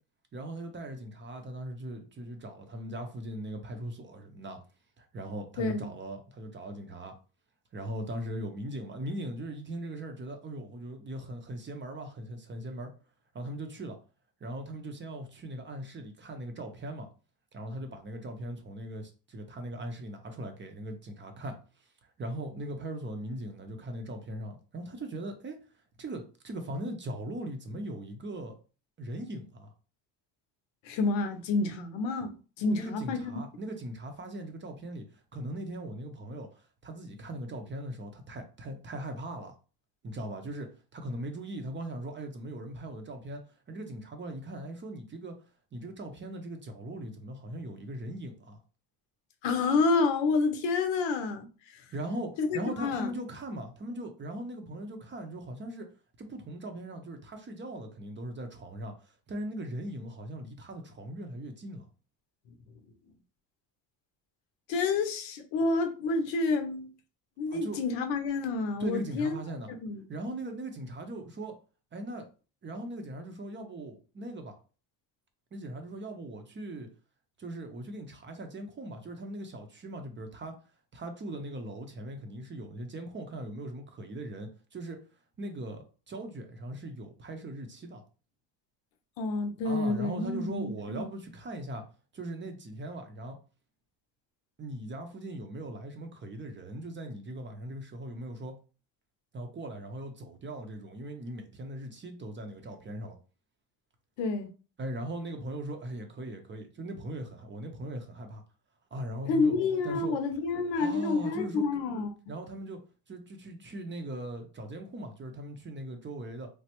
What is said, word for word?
然后他就带着警察，他当时就就去找了他们家附近那个派出所什么的，然后他就找了他就找了警察，然后当时有民警嘛，民警就是一听这个事儿，觉得哎呦，我就也很很邪门吧，很很很邪门，然后他们就去了，然后他们就先要去那个暗室里看那个照片嘛，然后他就把那个照片从那个这个他那个暗室里拿出来给那个警察看，然后那个派出所的民警呢就看那个照片上，然后他就觉得哎，这个这个房间的角落里怎么有一个人影啊？什么啊？警察吗？警那个警察发现察，那个警察发现这个照片里，可能那天我那个朋友他自己看那个照片的时候，他太太太害怕了，你知道吧？就是他可能没注意，他光想说，哎，怎么有人拍我的照片？而这个警察过来一看，哎，说你这个你这个照片的这个角落里怎么好像有一个人影啊？啊！我的天呐，然后，这太然后他他们可怕了！就看嘛，他们就，然后那个朋友就看，就好像是这不同照片上，就是他睡觉的肯定都是在床上，但是那个人影好像离他的床越来越近了。真是我我去，他就那警察发现了吗？对那个警察我天呐，发现的，然后那个那个警察就说，哎，那然后那个警察就说，要不那个吧，那警察就说，要不我去，就是我去给你查一下监控吧，就是他们那个小区嘛，就比如他他住的那个楼前面肯定是有那些监控，看看有没有什么可疑的人，就是那个胶卷上是有拍摄日期的。哦，对啊，对对，然后他就说嗯，我要不去看一下，就是那几天晚上你家附近有没有来什么可疑的人，就在你这个晚上这个时候有没有说然后过来，然后又走掉这种，因为你每天的日期都在那个照片上。对，哎，然后那个朋友说，哎，也可以，也可以，就那朋友也很害，我那朋友也很害怕啊，然后他肯就，定啊！我但是说，的天呐，这种太啊，就是说，可怕了。然后他们就就就去去那个找监控嘛，就是他们去那个周围的。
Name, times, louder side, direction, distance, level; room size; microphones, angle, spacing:
voice 1, 0.3-4.6 5.0-7.1 7.7-12.9 13.3-14.0 14.4-17.1 17.5-21.6 22.0-25.6 26.0-28.6 29.0-29.7 32.6-35.1 35.3-39.5 40.0-43.4 43.7-45.3 45.7-48.6 51.9-55.9 56.2-61.9 67.5-67.8 68.8-69.7 70.1-71.6 71.9-72.2 72.6-74.6 75.5-76.9 77.4-80.5 80.9-85.0 85.4-88.0 89.6-91.8 92.1-93.4 94.6-98.5 99.3-103.2 104.8-108.4 108.9-109.6 109.8-110.2 110.8-111.7 112.3-112.8 113.1-116.5, right 1 dB, 25° right, 0.5 m, -39 dB
voice 2, 30.8-33.2 49.4-51.5 51.7-51.8 52.4-53.1 64.7-66.9 67.4-69.4 69.7-70.0 89.2-91.1 104.2-104.5 109.3-112.1, left 3 dB, 85° left, 0.7 m, -29 dB
3.2 x 2.1 x 2.9 m
cardioid pair, 105°, 43 cm